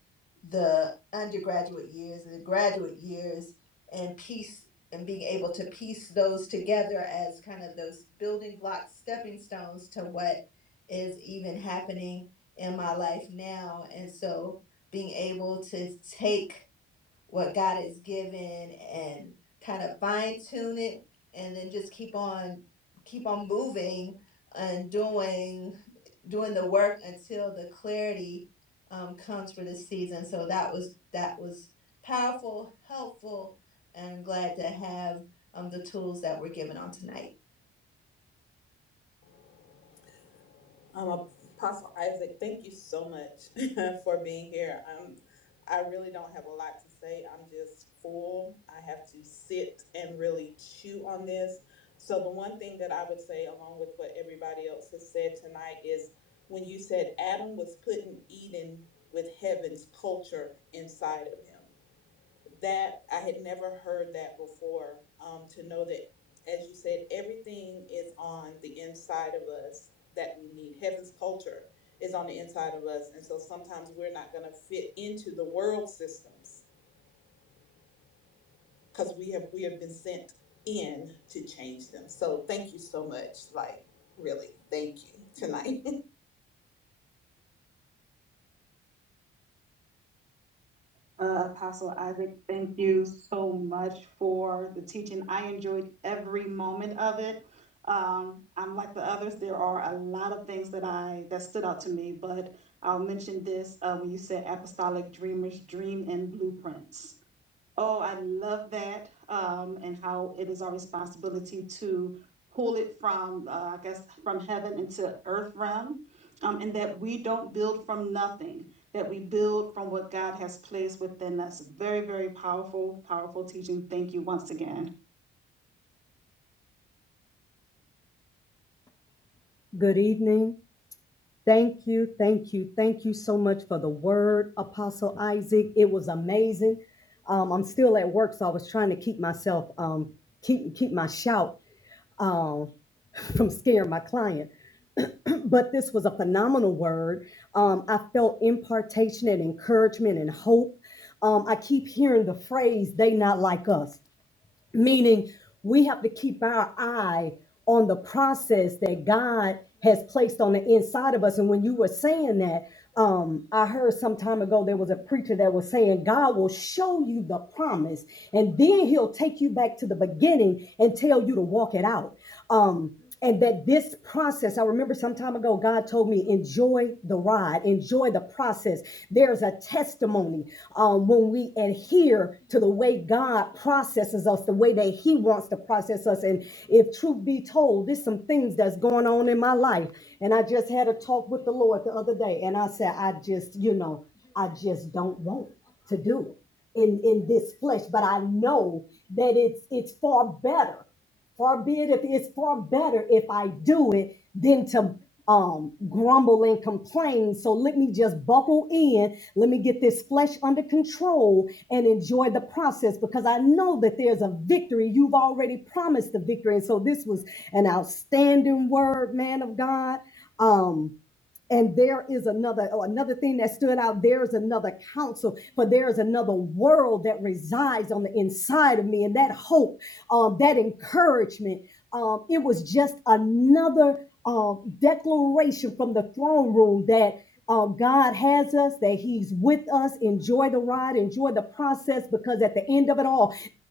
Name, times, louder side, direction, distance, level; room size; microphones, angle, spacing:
voice 1, 0.4-3.4 3.9-4.6 4.9-8.8 9.1-10.4 10.9-12.2 12.6-14.5 14.9-16.6 17.3-19.3 19.6-21.0 21.3-22.6 23.1-24.1 24.5-25.7 26.2-28.4 28.9-31.7 32.0-33.5 33.9-35.2 35.5-37.3, left 4 dB, 45° left, 7.0 m, -32 dB
voice 2, 39.3-45.4 45.7-46.7 47.0-47.7 48.0-49.7 49.9-56.0 56.5-58.8 59.1-61.7 62.5-66.0 66.4-69.7 70.2-71.6 72.0-76.4 78.9-80.2 80.6-83.8 84.2-86.0, left 7 dB, 75° left, 3.5 m, -36 dB
voice 3, 91.2-102.4 102.8-107.1 107.8-109.0 109.3-112.1 112.5-118.6 118.9-124.9, right 4 dB, 35° right, 3.8 m, -32 dB
voice 4, 129.7-130.5 131.5-136.8 137.3-140.1 140.4-141.5 142.2-142.7 143.1-144.5 145.0-153.9 154.7-155.3 155.6-157.3 157.7-162.6 163.0-172.9 173.2-194.0 194.3-195.5 195.9-196.3 196.7-198.8 199.1-200.8 201.4-204.9 205.3-220.0 220.4-220.9 221.5-231.6 231.9-237.2 237.5-243.5, left 2 dB, 15° left, 1.1 m, -23 dB
12.0 x 11.5 x 2.8 m
cardioid pair, 90°, 20 cm